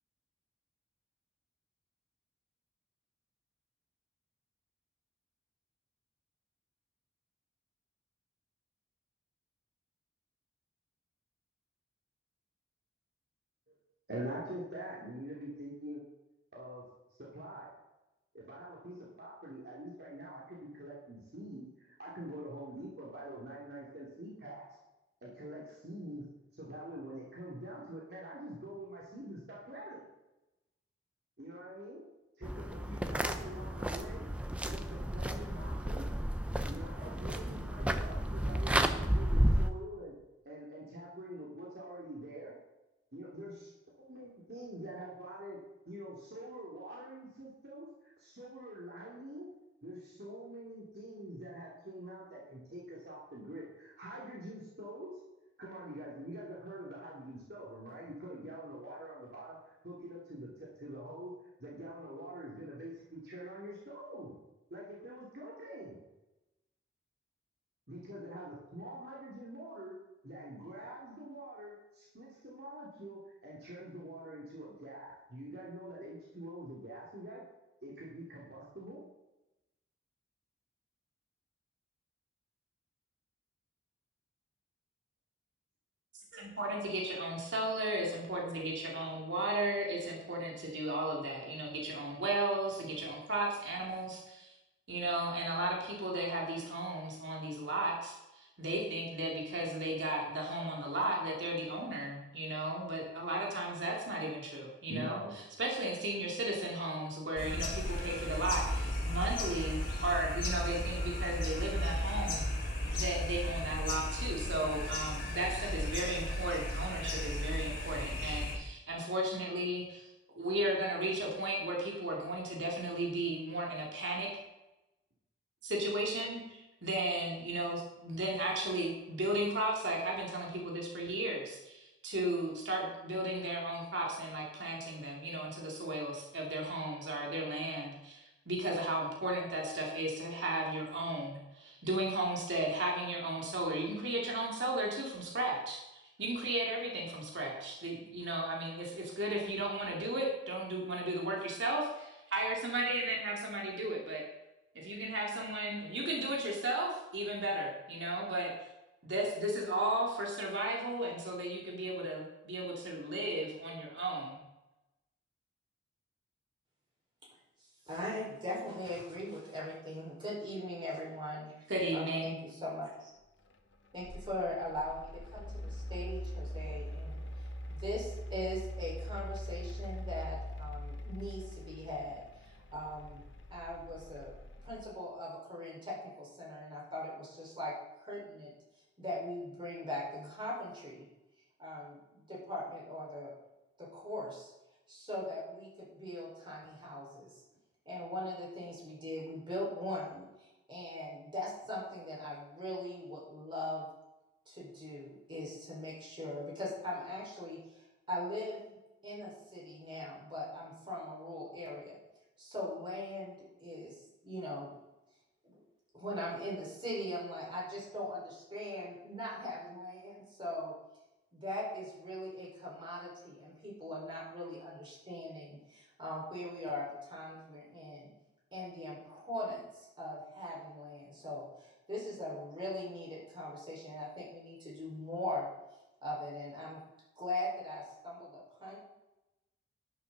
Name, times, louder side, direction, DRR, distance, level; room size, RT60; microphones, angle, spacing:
voice 1, 14.1-16.0 16.5-16.8 17.2-17.7 18.3-24.6 25.2-26.2 26.5-30.0 31.4-32.0 32.4-34.3 34.6-36.1 36.7-40.1 40.4-42.6 43.1-43.7 44.0-45.6 45.9-49.5 49.8-55.2 55.6-59.6 59.8-61.3 61.6-64.3 64.7-66.0 67.9-69.9 70.2-77.4 77.8-79.0 104.9-105.4, right 1 dB, 60° right, -4 dB, 2.8 m, -45 dB
sound 1, 32.4-39.7, equal, 5° right, 0.7 m, -32 dB
voice 2, 86.3-94.5 94.9-105.2 105.6-112.4 112.9-120.1 120.4-124.3 125.6-154.3 154.7-158.5 159.0-164.4 171.7-172.4, right 1 dB, 80° right, -1 dB, 2.6 m, -35 dB
sound 2, 107.4-118.6, left 1 dB, 50° left, 3.4 m, -35 dB
voice 3, 167.9-171.7 171.9-173.1 173.9-177.2 177.7-183.2 183.5-184.3 184.6-187.7 188.0-188.5 189.0-191.1 191.6-193.3 193.8-194.5 194.9-197.3 197.9-203.9 204.5-208.7 209.0-212.0 212.4-213.9 214.2-214.7 215.4-215.6 215.9-220.7 221.3-228.1 228.5-235.5 236.0-236.8 237.2-238.8, left 1 dB, 25° right, -4 dB, 5.1 m, -41 dB
Mechanical fan, 173.5-184.8, equal, 90° left, 1.3 m, -42 dB
12.0 x 11.0 x 4.1 m, 0.95 s
head